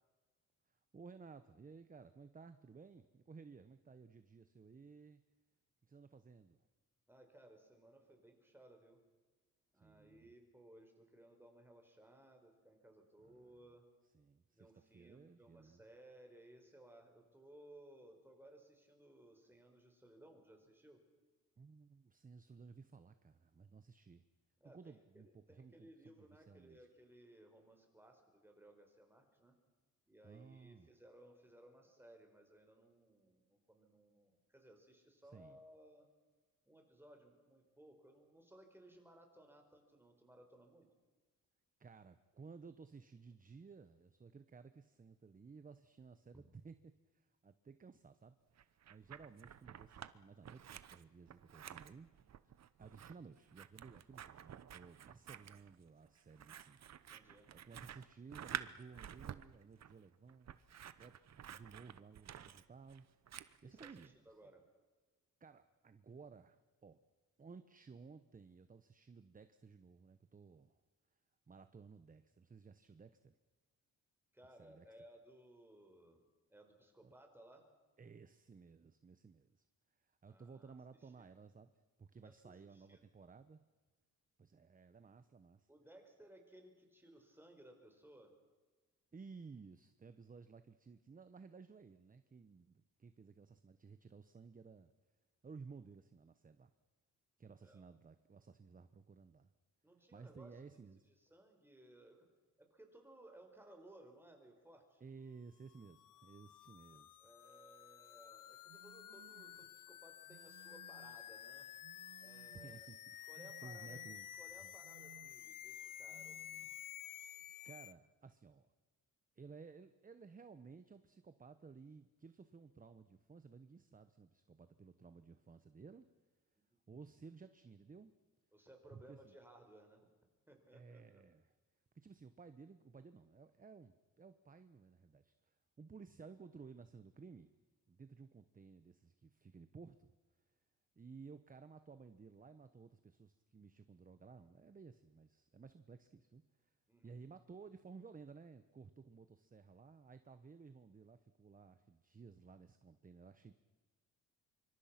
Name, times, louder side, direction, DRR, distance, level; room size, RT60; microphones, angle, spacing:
voice 1, 0.7-5.2 5.8-6.6 9.7-10.3 13.2-13.6 14.1-15.8 21.6-24.2 24.6-26.9 30.2-30.9 35.3-35.6 41.8-46.7 47.1-48.4 48.6-52.1 52.4-56.8 57.5-60.6 61.0-63.2 63.6-64.2 65.4-67.0 67.4-70.8 71.5-73.4 74.6-74.9 77.0-77.1 78.0-79.6 80.0-81.7 82.0-83.6 84.4-85.7 89.1-94.9 95.4-96.7 97.4-99.5 100.1-101.0 105.0-107.2 112.6-113.0 113.3-114.3 114.6-114.7 117.6-118.7 119.4-126.1 126.9-128.1 128.9-129.4 130.7-131.5 131.9-137.5 137.9-140.1 141.0-146.7 147.0-153.5, right 5 dB, 25° right, 11 dB, 1.0 m, -57 dB
voice 2, 7.1-9.0 9.7-13.9 14.5-21.0 24.6-29.5 30.1-36.1 36.6-40.9 46.3-46.4 57.1-57.5 63.6-64.6 74.3-76.2 76.5-77.7 80.2-80.7 81.0-81.3 82.2-83.0 85.7-88.3 97.6-97.8 99.8-102.3 102.6-105.0 107.2-111.7 112.2-112.9 113.3-114.0 114.3-116.7 126.6-126.7 128.5-130.1 130.5-131.2 146.9-147.2, right 1 dB, 5° right, 3 dB, 4.9 m, -61 dB
Scissors, 48.6-50.1 50.4-64.1, right 9 dB, 50° right, 1.0 m, -51 dB
sound 1, 105.7-117.9, left 12 dB, 65° left, 0.9 m, -52 dB
sound 2, 108.7-109.7 110.3-111.3 111.8-112.9 113.4-114.4 114.8-115.5 116.1-116.8, right 13 dB, 80° right, 0.8 m, -63 dB
25.5 x 24.5 x 5.9 m, 1.3 s
cardioid pair, 130°, 35 cm